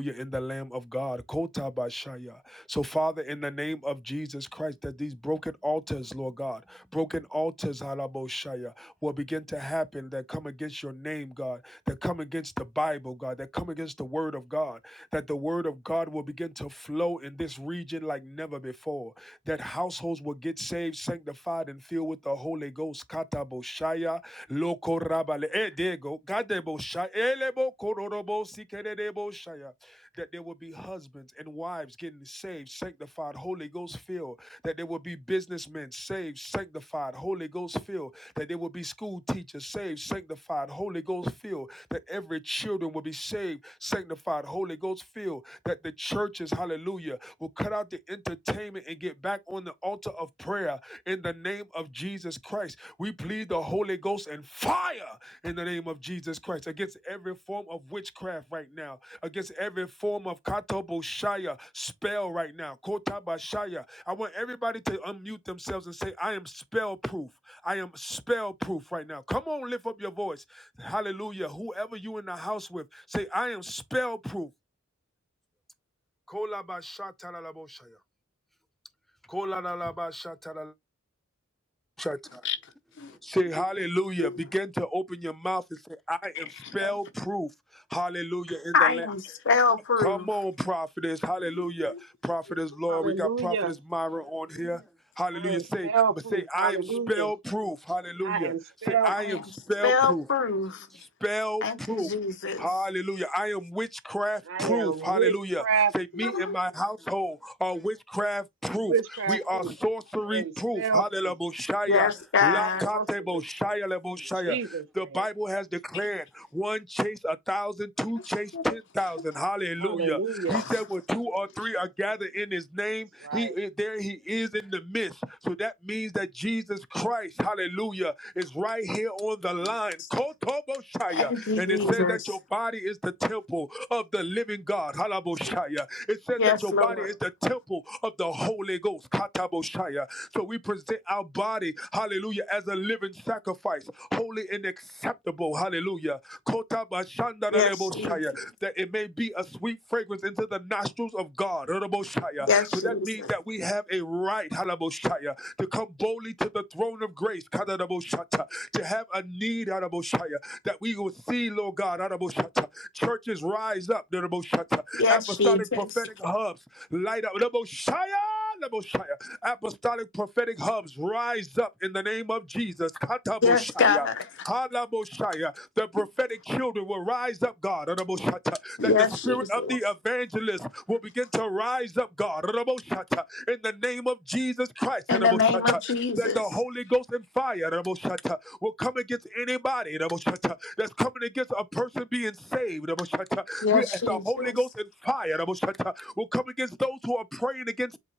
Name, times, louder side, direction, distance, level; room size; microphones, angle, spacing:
voice 1, 0.0-74.5 76.3-78.0 79.3-80.7 82.0-82.4 83.2-89.1 90.0-93.6 93.9-94.8 95.2-95.9 96.3-96.8 97.1-98.5 98.9-99.4 99.7-100.3 100.9-102.1 102.6-105.6 105.9-108.9 109.3-112.1 112.4-114.6 115.0-174.1 174.4-178.9 179.2-185.8 186.2-198.0, equal, ahead, 0.5 m, -31 dB
voice 2, 88.7-89.2 89.5-90.2 99.8-100.8 101.6-102.7 106.3-106.5 111.9-112.8 118.5-118.6 120.5-120.6 131.1-132.2 136.4-137.1 147.5-148.2 152.5-153.1 165.0-165.6 173.4-174.1 178.8-179.8 185.1-186.4 193.6-194.6, left 5 dB, 65° left, 0.8 m, -24 dB
voice 3, 92.9-93.7 95.3-97.3 98.2-99.4 104.5-105.9 106.2-106.4 108.8-109.7 110.3-111.3 112.4-113.4 114.4-114.9 115.1-115.3 119.8-120.7 123.2-123.6, right 6 dB, 65° right, 0.7 m, -28 dB
7.8 x 4.0 x 3.0 m
head